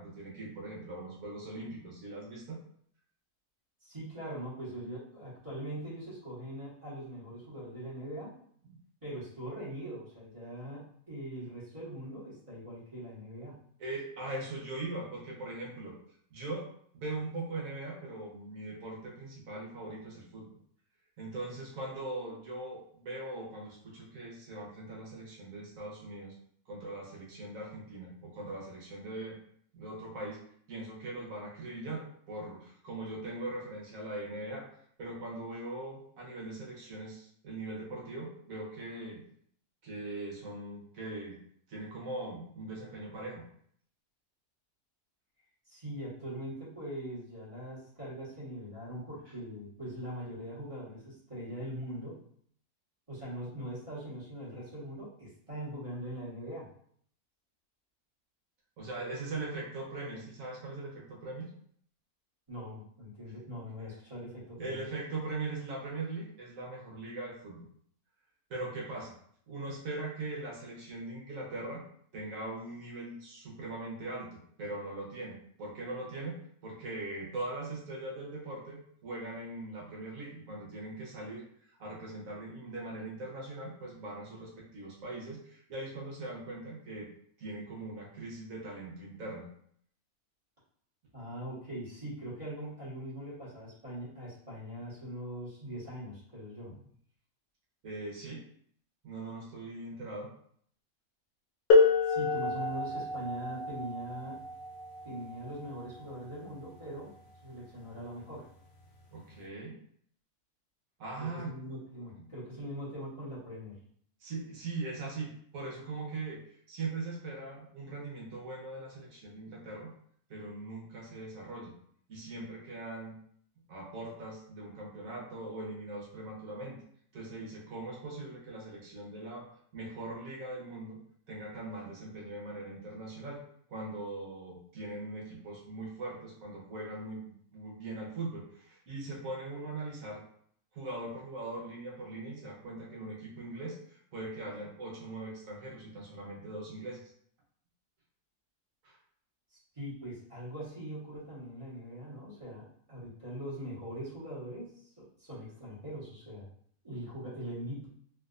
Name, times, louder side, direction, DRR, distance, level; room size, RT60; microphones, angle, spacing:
voice 1, 0.0-2.6 8.6-8.8 13.8-16.0 16.3-20.5 21.2-26.4 26.7-29.4 29.7-30.4 30.7-34.7 35.0-39.2 39.8-41.4 41.7-43.5 58.8-61.5 64.6-67.6 68.5-69.1 69.5-71.9 72.1-81.4 81.8-87.1 87.4-89.5 97.8-98.4 99.0-100.3 109.1-109.8 111.0-111.5 114.2-116.4 116.7-119.9 120.3-121.7 122.1-123.1 123.7-126.8 127.1-131.0 131.3-133.4 133.7-140.2 140.7-147.1 148.8-148.9, right 2 dB, 65° right, -3 dB, 1.3 m, -41 dB
voice 2, 3.8-8.3 9.0-13.6 45.7-52.2 53.1-56.7 62.5-64.8 91.1-96.7 102.0-104.4 105.0-107.1 107.4-108.5 111.2-113.8 149.5-156.4 156.8-157.9, equal, 25° right, -9 dB, 1.4 m, -42 dB
sound 1, 101.7-107.1 108.2-108.3 109.1-109.3, left 3 dB, 70° left, 1.0 m, -29 dB
3.6 x 2.6 x 2.4 m, 0.63 s
omnidirectional pair, 1.6 m